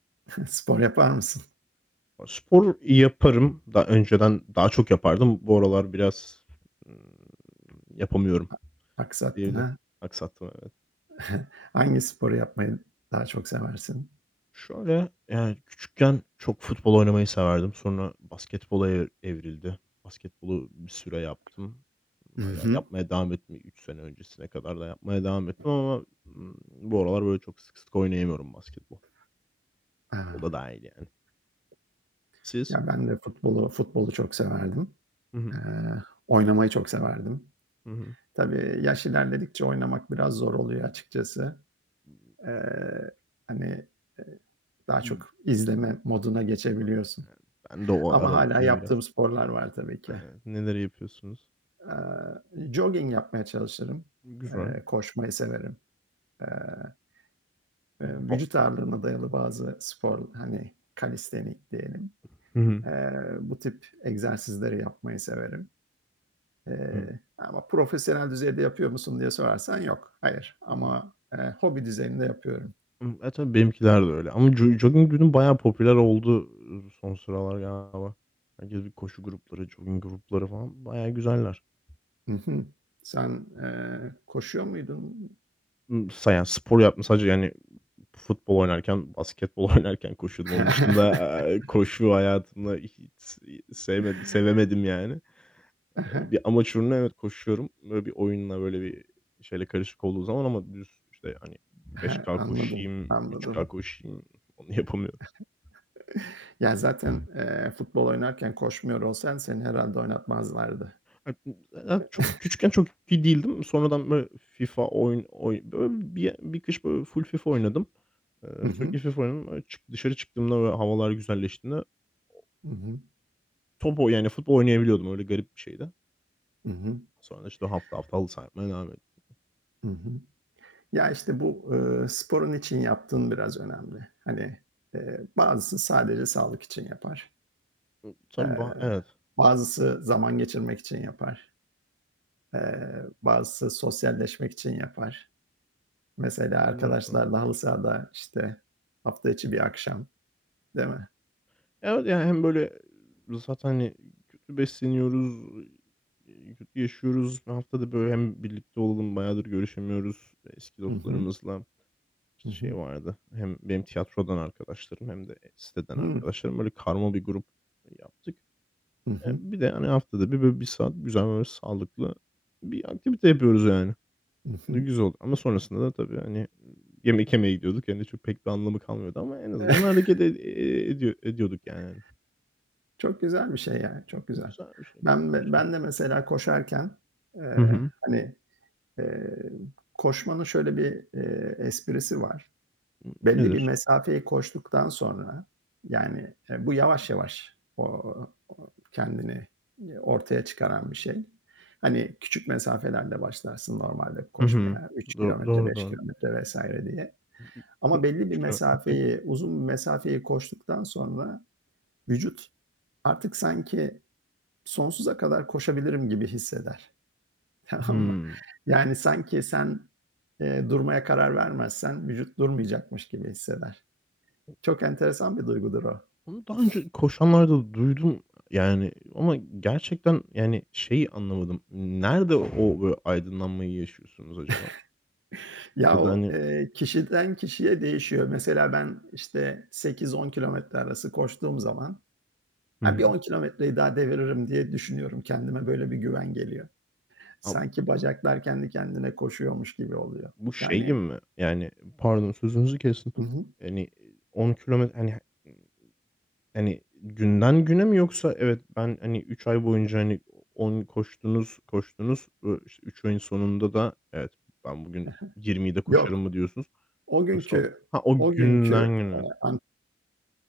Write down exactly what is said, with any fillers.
Spor yapar mısın? A, spor yaparım. Daha önceden daha çok yapardım. Bu aralar biraz, ımm, yapamıyorum A aksattın, diyebilirim. ha? Aksattım, evet. Hangi sporu yapmayı daha çok seversin? Şöyle, yani, küçükken çok futbol oynamayı severdim. Sonra basketbola ev evrildi. Basketbolu bir süre yaptım. I Hâlâ hı. yapmaya devam ettim. üç sene öncesine kadar da yapmaya devam ettim ama, ımm, bu aralar, böyle, çok sık sık oynayamıyorum basketbol. O da A! dâhil yani. Siz? Ya, ben de futbolu futbolu çok severdim. Hı hı. Eee, oynamayı çok severdim. Hı hı. Tabii, yaş ilerledikçe oynamak biraz zor oluyor açıkçası. Eee, hani, eee, daha Hımm. çok izleme moduna geçebiliyorsun. Ben de o Ama hâlâ aradayım yaptığım biraz. sporlar var tabii ki. Evet. Neleri yapıyorsunuz? Eee, jogging yapmaya çalışırım. Güzel. Eee, koşmayı severim. Eee, eee, O vücut ağırlığına dayalı bazı spor, hani, calisthenics diyelim. Hı hı. Eee, bu tip egzersizleri yapmayı severim. Hı. Eee, ama profesyonel düzeyde yapıyor musun diye sorarsan yok, hayır ama, eee, hobi düzeyinde yapıyorum. Imm, e, tabii benimkiler de öyle ama jo jogging günü bayağı popüler oldu, ııı, son sıralar galiba. Herkes bir koşu grupları, jogging grupları falan bayağı güzeller. Hı hı. Sen, eee, koşuyor muydun? Imm, sa yani, spor yaptım sadece, yani, futbol oynarken, basketbol oynarken koşuyordum. Onun dışında, eee, koşu hayatımda hiç sevmedi sevemedim yani. I Eee, hı. bir amaç uğruna evet koşuyorum. Böyle bir oyunla, böyle bir şeyle karışık olduğu zaman ama düz, işte, hani, beş He, K anladım, koşayım, üç K anladım. koşayım, onu yapamıyorum. Ya, zaten, eee, futbol oynarken koşmuyor olsan seni herhâlde oynatmazlardı. Çok küçükken çok iyi değildim. Sonradan, böyle, FIFA oyun oy böyle, bir bir kış, böyle, full FIFA oynadım. Eee, Hı hı. sürekli FIFA oynadım. Öyle çık dışarı çıktığımda ve havalar güzelleştiğinde Hı hı. top o yani, futbol oynayabiliyordum. Öyle garip bir şeydi. Hı hı. Sonra, işte, hafta hafta halı saha yapmaya devam ettim. Hı hı. Ya, işte, bu, ııı, sporu niçin yaptığın biraz önemli. Hani, eee, bazısı sadece sağlık için yapar. Iıı, tabii, ba Eee, evet. bazısı zaman geçirmek için yapar. Eee, bazısı sosyalleşmek için yapar. Mesela arkadaşlarla halı sahada, işte, hafta içi bir akşam, değil mi? Evet, yani, hem böyle zaten, hani, kötü besleniyoruz, eee, kötü yaşıyoruz. Haftada, böyle, hem birlikte olalım, bayağıdır görüşemiyoruz eski Hı hı. dostlarımızla. Hı İşte, hı. şey vardı, hem benim tiyatrodan arkadaşlarım hem de, eee, siteden Hıı. arkadaşlarım, böyle, karma bir grup yaptık. Hı Eee, hı. bir de, hani, haftada bir, böyle, bir saat güzel, böyle, sağlıklı bir aktivite yapıyoruz yani. Hı Ne hı. güzel oluyor ama sonrasında da tabii, hani, yemek yemeye gidiyorduk. Yani, çok pek bir anlamı kalmıyordu ama en azından hareket ed eee, ediyo ediyorduk yani. Çok güzel bir şey yani, çok güzel. Güzel bir şey. Ben de ben de mesela koşarken, Hı eee, hı. hani, eee, koşmanın şöyle bir, eee, esprisi var. Imm, Belli bir nedir? mesafeyi koştuktan sonra, yani, eee, bu yavaş yavaş o o kendini, eee, ortaya çıkaran bir şey. Hani, küçük mesafelerle başlarsın normalde Hı hı. koşmaya, üç Do kilometre, doğru, beş doğru. kilometre vs. diye. Ama belli bir mesafeyi, uzun bir mesafeyi koştuktan sonra vücut artık sanki sonsuza kadar koşabilirim gibi hisseder. Tamam mı? Hımm. Yani, sanki sen, eee, durmaya karar vermezsen vücut durmayacakmış gibi hisseder. Çok enteresan bir duygudur o. Onu daha önce koşanlarda duydum, yani, ama gerçekten, yani, şeyi anlamadım. Nerede o, böyle, aydınlanmayı yaşıyorsunuz acaba? Ya, Ya da, o, hani eee, kişiden kişiye değişiyor. Mesela ben, işte, sekiz on kilometre arası koştuğum zaman, Hı ha, bir hı. on kilometreyi daha deviririm diye düşünüyorum. Kendime böyle bir güven geliyor. A Sanki bacaklar kendi kendine koşuyormuş gibi oluyor. Bu şey gibi Yani mi? Yani, pardon sözünüzü kestim. Hı hı. Hani, on kilometre, hani, hani, günden güne mi yoksa evet, ben, hani, üç ay boyunca, hani, on koştunuz, koştunuz, ııı, işte, üç ayın sonunda da evet, ben bugün Hı hı. yirmiyi de koşarım Yok. mı diyorsunuz? O Yoksa günkü ha, o o günkü, günden güne. eee, an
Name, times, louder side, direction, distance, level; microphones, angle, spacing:
voice 1, 0.3-1.4 9.0-9.8 11.1-12.8 13.1-14.1 22.4-22.8 30.1-30.4 32.7-34.9 35.5-37.4 38.4-41.6 42.4-43.1 43.5-43.9 44.2-44.4 44.9-47.3 47.8-50.2 51.8-54.0 54.5-55.8 56.4-56.9 58.0-60.7 61.0-62.1 62.8-65.7 66.7-72.7 82.3-82.7 83.0-85.3 90.5-91.2 94.0-94.4 96.0-96.3 102.0-103.7 106.1-110.9 112.2-112.4 118.6-119.0 122.6-123.0 126.6-127.1 129.8-130.2 130.6-134.6 134.9-137.3 138.4-138.9 139.4-141.4 142.5-145.2 146.2-148.6 149.0-150.1 150.7-151.1 160.9-161.3 162.4-162.8 166.0-166.3 169.1-169.5 174.4-174.8 179.6-180.0 183.0-184.5 185.0-187.0 187.3-188.3 189.0-189.7 190.0-192.4 193.2-195.4 195.8-197.5 197.8-198.3 198.6-198.7 198.9-199.5 199.8-201.3 201.8-207.1 207.8-211.4 212.1-212.5 213.0-214.0 214.7-216.9 217.7-219.8 220.4-223.8 224.6-226.0 226.7-226.8 234.5-234.8 235.3-242.0 242.8-246.7 247.2-250.3 250.6-251.0 253.2-253.5 265.0-265.3 265.9-266.2 267.1-267.8 268.2-269.6, right 2 dB, 90° right, 4.0 m, -27 dB
voice 2, 2.2-6.4 8.0-8.5 9.4-9.6 10.1-10.5 14.5-18.5 18.7-19.8 20.1-20.2 20.4-21.7 22.5-23.6 23.9-26.0 26.3-26.5 26.8-28.5 30.3-30.8 32.4-32.7 35.3-35.6 37.9-38.1 45.0-45.2 47.7-48.8 50.1-50.2 50.5-51.4 54.3-54.8 58.0-58.4 62.5-62.8 66.9-67.1 70.8-70.9 73.0-78.1 78.6-81.6 85.9-87.5 88.2-92.9 93.2-95.2 96.3-99.0 99.5-100.8 101.2-101.5 102.0-103.1 103.5-104.2 104.7-105.1 111.3-114.3 114.6-117.9 118.4-118.7 118.9-119.6 119.9-121.8 123.8-125.9 127.4-129.0 138.0-139.0 146.8-146.9 151.8-152.8 153.3-153.9 154.5-155.7 156.4-160.2 160.6-161.6 162.5-165.3 165.6-167.4 169.2-172.1 172.6-173.9 174.7-176.5 177.0-182.0 184.3-184.9 187.6-187.9 193.0-193.6 204.4-204.8 205.1-205.9 208.5-208.6 208.9-209.0 217.8-218.3 226.3-228.2 228.5-234.7 236.0-236.3 242.8-242.9 247.4-247.6 250.4-251.7 252.0-253.0 253.6-253.9 254.3-255.2 256.5-260.2 260.6-262.8 263.0-264.3 264.6-265.1 265.4-266.6 267.5-267.6 267.9-269.2, equal, 5° left, 7.1 m, -25 dB
head